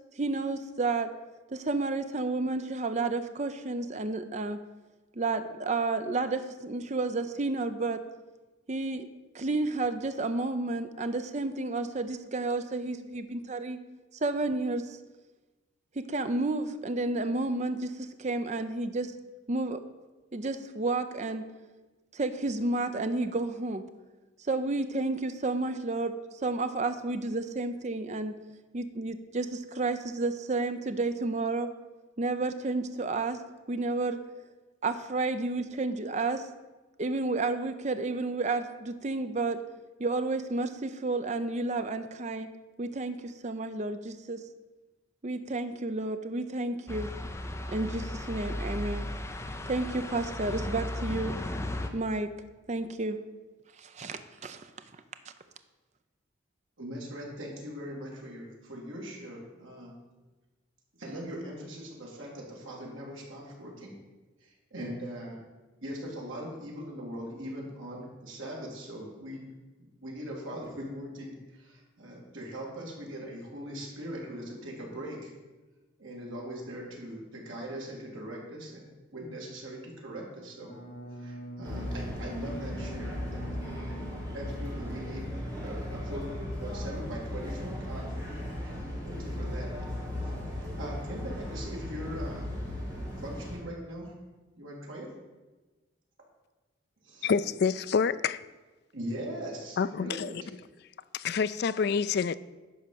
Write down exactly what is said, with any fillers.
he knows that the Samaritan woman, she have a lot of questions and uh, lot, uh, lot of, she was a sinner, but he cleaned her just a moment. And the same thing also, this guy also, he's he been thirty-seven years, he can't move, and then the moment Jesus came and he just moved, he just walk and take his mat and he go home. So we thank you so much, Lord. Some of us, we do the same thing, and you, you, Jesus Christ is the same today, tomorrow, never change to us. We never afraid you will change us. Even we are wicked, even we are do things, but you're always merciful and you love and kind. We thank you so much, Lord Jesus. We thank you, Lord. We thank you. In Jesus' name, amen. Thank you, Pastor. It's back to you, Mike. Thank you. Miz Ren, thank you very much for your for your share. Uh, I love your emphasis on the fact that the Father never stops working. And uh, yes, there's a lot of evil in the world, even on the Sabbath. So we we need a Father who's working uh, to help us. We need a Holy Spirit who doesn't take a break and is always there to to guide us and to direct us, and when necessary to correct us. So uh, I I love that share. That absolutely we need a, a full uh, seven by twenty from God. Thank you for that. Uh, Kevin, let me see if you're uh, functioning right now. You want to try it? Does this work? Yes. Oh, okay. For some reason, it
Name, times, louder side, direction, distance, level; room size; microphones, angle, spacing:
voice 1, 0.2-1.1 1.5-4.6 5.2-8.0 8.7-9.1 9.3-13.8 14.2-15.0 16.0-19.1 19.5-19.8 20.3-21.5 22.1-23.8 24.5-26.1 26.4-28.3 28.7-31.7 32.2-33.4 33.7-34.2 34.8-36.5 37.0-39.6 40.0-42.5 42.8-44.4 45.2-47.1 47.7-49.1 49.7-51.4 51.9-52.3 52.7-53.2 53.8-54.7, right 3 dB, 35° right, 0.5 m, -31 dB
sound 1, 46.9-51.9, left 1 dB, 15° left, 0.6 m, -35 dB
voice 2, 56.8-59.9 61.0-63.9 64.4-65.4 65.8-69.5 70.0-75.3 76.0-80.7 81.1-83.4 83.9-84.0 84.3-85.3 85.6-86.3 86.6-88.1 88.6-88.7 89.1-89.7 90.2-92.5 93.2-94.1 94.6-95.1 97.0-97.3 98.9-100.4, equal, 75° right, 2.7 m, -41 dB
sound 2, 80.7-91.6, right 2 dB, 35° left, 3.0 m, -47 dB
sound 3, 81.6-93.6, left 1 dB, 20° right, 2.2 m, -37 dB
voice 3, 97.2-98.4 99.8-100.3 101.1-102.3, left 6 dB, 50° left, 0.3 m, -27 dB
11.0 x 4.3 x 7.5 m
head